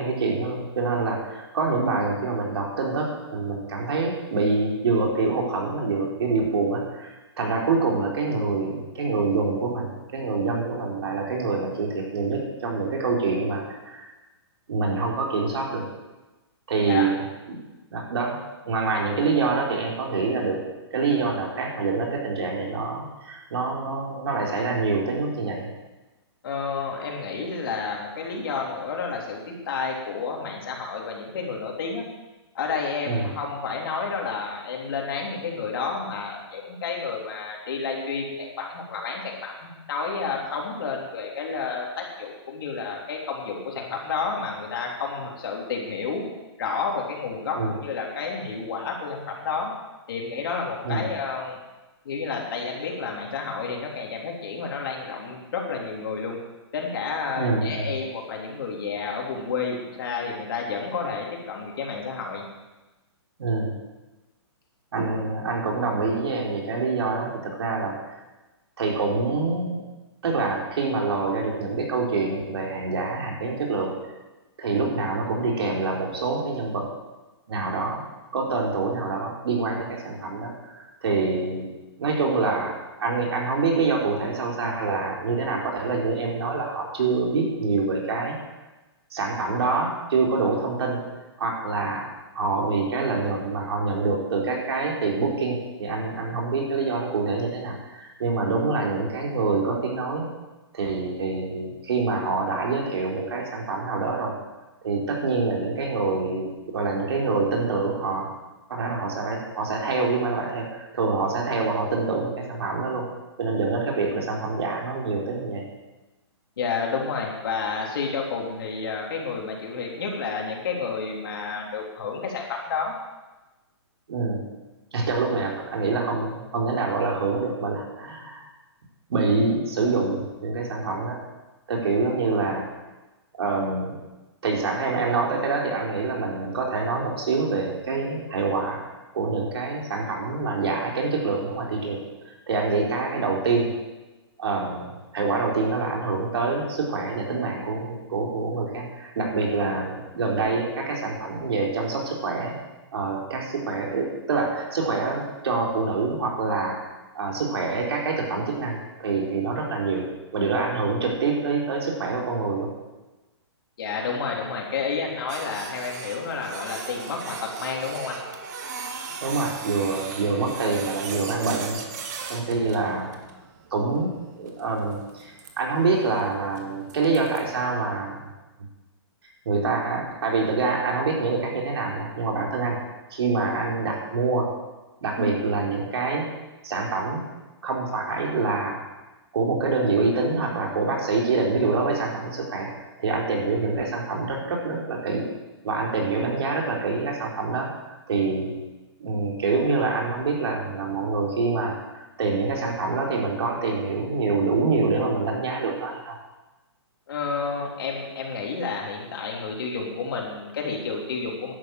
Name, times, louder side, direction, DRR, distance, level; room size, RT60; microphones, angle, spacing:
voice 1, 0.0-14.1 14.7-15.8 16.7-17.6 17.9-18.4 18.7-20.6 20.9-25.7 32.7-32.8 33.0-33.3 47.5-47.8 50.8-51.1 57.4-58.0 63.4-63.8 64.9-68.1 68.8-69.9 70.2-73.9 74.6-76.9 77.5-78.0 78.3-81.7 82.0-88.4 89.1-91.0 91.4-92.0 92.3-100.3 100.7-104.3 104.8-108.3 108.7-113.1 113.4-115.6 124.1-124.5 124.9-128.4 129.1-131.2 131.7-132.7 133.4-134.0 134.4-138.8 139.1-142.0 142.3-143.7 144.4-152.6 152.9-160.1 160.3-162.7 169.2-171.8 172.3-173.1 173.7-178.3 179.5-182.8 183.1-184.5 185.0-186.2 186.6-187.3 187.6-188.8 189.3-195.2 195.6-198.6 199.0-206.1, right 4 dB, 65° right, -1 dB, 4.1 m, -26 dB
voice 2, 26.4-32.0 32.5-46.2 46.6-49.7 50.1-51.6 52.0-56.4 56.7-62.5 116.6-122.9 163.8-168.2 207.1-211.5, left 5 dB, 55° left, 0 dB, 3.3 m, -30 dB
Printer, 165.3-177.4, right 5 dB, 40° right, 1.6 m, -38 dB
11.5 x 9.6 x 7.8 m, 1.1 s
hypercardioid pair, 165°, 14 cm